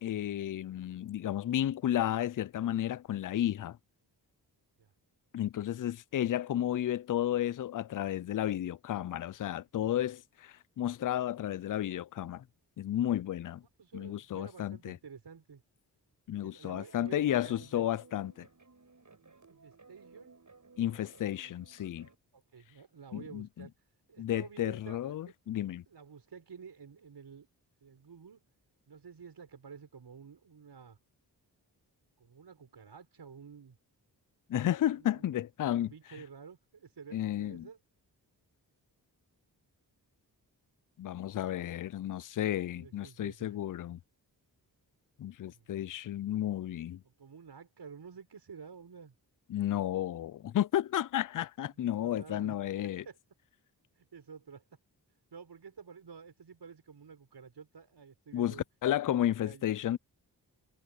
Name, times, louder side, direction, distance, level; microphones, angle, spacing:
voice 1, 0.0-3.8 5.3-12.4 12.8-13.6 13.9-15.0 16.3-18.5 20.8-22.1 23.1-23.7 24.2-25.8 34.5-35.9 37.1-37.7 41.0-44.0 45.2-47.0 49.5-53.0 58.3-58.5 58.8-60.0, left 12 dB, 50° left, 0.5 m, -32 dB
voice 2, 13.8-15.6 16.4-17.9 19.4-20.4 21.0-21.1 21.4-21.5 22.3-23.7 24.1-25.3 25.9-27.5 27.8-28.4 28.9-31.0 32.2-33.8 34.9-35.4 35.8-37.8 42.7-43.6 45.4-45.7 47.0-49.2 51.7-52.6 52.8-53.2 53.9-54.6 55.3-58.6 59.1-59.7, right 6 dB, 65° right, 5.8 m, -51 dB
sound 1, 16.7-22.2, right 4 dB, 45° right, 7.7 m, -58 dB
cardioid pair, 55°, 42 cm